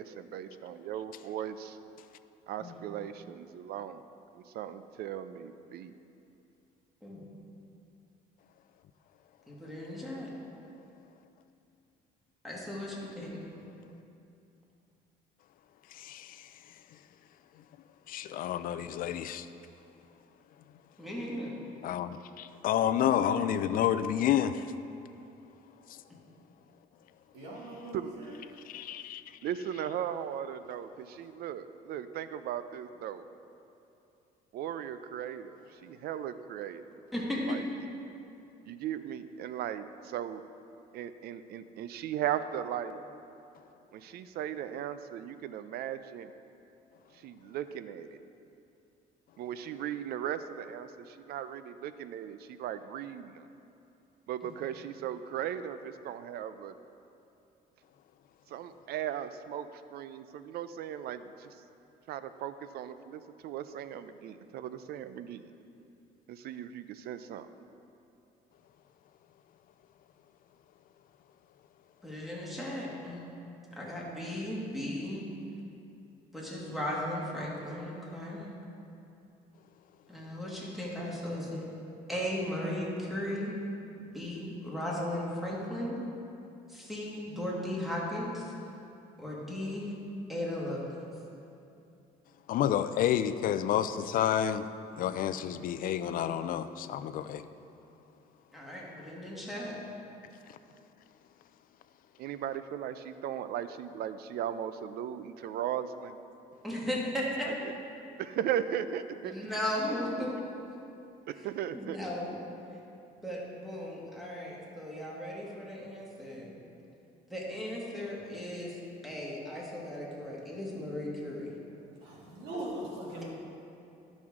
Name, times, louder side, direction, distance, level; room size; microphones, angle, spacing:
voice 1, 0.0-1.8 2.5-4.0 4.3-5.9 27.9-28.1 29.4-33.3 34.5-36.8 37.5-37.6 38.6-40.4 40.9-43.0 43.9-46.3 47.1-48.2 49.4-53.5 54.3-56.7 58.5-61.6 62.1-65.5 66.3-67.5 102.2-106.2 107.5-107.7 108.2-109.3 111.3-112.0, right 10 dB, 70° right, 0.4 m, -37 dB
voice 2, 9.5-10.3 12.4-13.4 21.0-21.5 37.1-37.6 54.4-54.5 72.0-73.2 73.7-75.2 76.3-78.5 80.1-81.6 82.1-83.5 84.1-86.0 86.7-88.5 89.2-89.9 90.3-91.1 98.5-99.8 106.6-107.5 109.2-110.3 111.7-112.4 113.2-116.5 117.3-118.8 119.0-121.5, left 1 dB, ahead, 1.9 m, -36 dB
voice 3, 15.9-16.5 18.1-19.5 21.8-24.7 25.9-26.0 28.7-29.4 92.5-94.7 95.0-97.4 100.5-100.6, left 10 dB, 55° left, 0.4 m, -30 dB
voice 4, 27.3-28.4 122.0-123.2, right 1 dB, 85° right, 2.2 m, -41 dB
11.5 x 6.2 x 3.7 m
cardioid pair, 110°, 17 cm